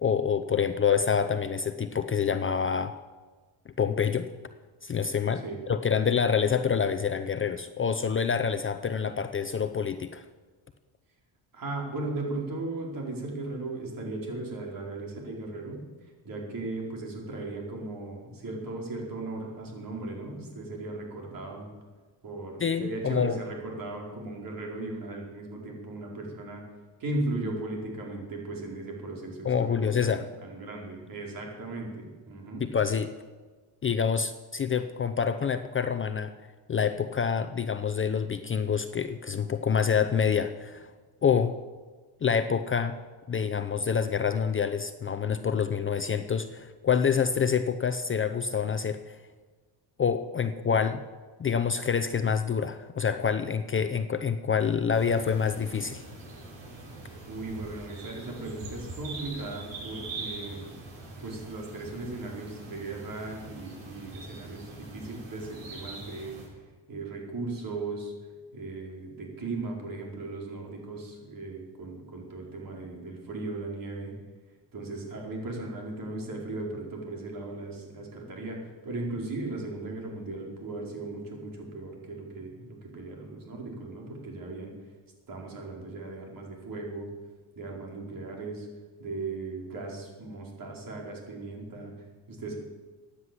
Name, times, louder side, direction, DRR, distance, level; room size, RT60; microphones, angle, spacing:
voice 1, 0.0-2.9 3.8-4.3 4.8-10.2 22.6-23.4 29.4-30.2 32.6-33.1 33.8-36.3 36.7-40.9 41.2-41.6 42.2-43.0 43.3-49.2 50.0-51.0 51.4-56.0, left 6 dB, 25° left, 9 dB, 0.7 m, -27 dB
voice 2, 11.5-21.7 22.2-26.6 27.0-32.7 50.7-50.8 57.3-60.8 61.2-66.4 66.9-68.1 68.5-74.1 74.7-84.7 85.3-87.1 87.5-88.7 89.0-91.9 92.3-92.6, right 2 dB, 45° right, 0 dB, 4.7 m, -37 dB
sound 1, 54.9-66.5, right 2 dB, 70° right, 6.4 m, -43 dB
15.5 x 9.9 x 7.7 m, 1.4 s
cardioid pair, 120°, 46 cm